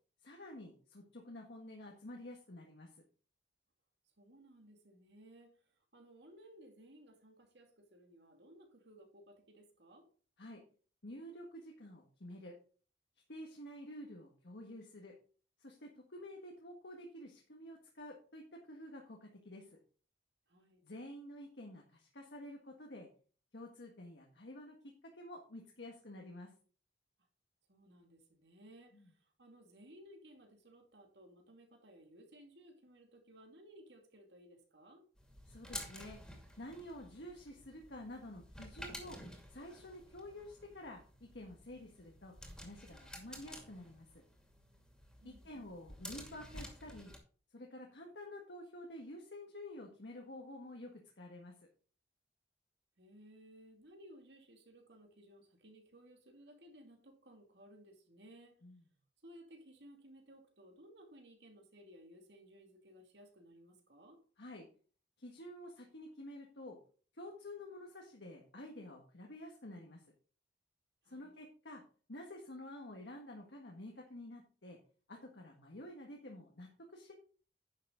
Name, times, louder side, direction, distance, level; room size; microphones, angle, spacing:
voice 1, 0.2-3.0 10.4-10.6 11.0-12.6 13.3-15.1 15.6-19.8 20.8-23.1 23.5-26.5 28.9-29.1 35.5-36.2 36.6-39.2 39.5-44.1 45.2-47.1 47.5-51.5 58.6-58.8 64.4-64.7 65.2-66.8 67.1-70.0 71.1-71.8 72.1-74.8 75.1-77.1, left 1 dB, 75° left, 1.6 m, -50 dB
voice 2, 4.2-10.1 20.5-20.8 27.7-35.0 45.2-45.8 53.0-58.6 59.2-64.2 71.0-71.3, equal, 70° right, 2.6 m, -59 dB
moving clotheshangers, 35.2-47.2, equal, 5° left, 2.6 m, -52 dB
10.5 x 6.8 x 3.9 m
head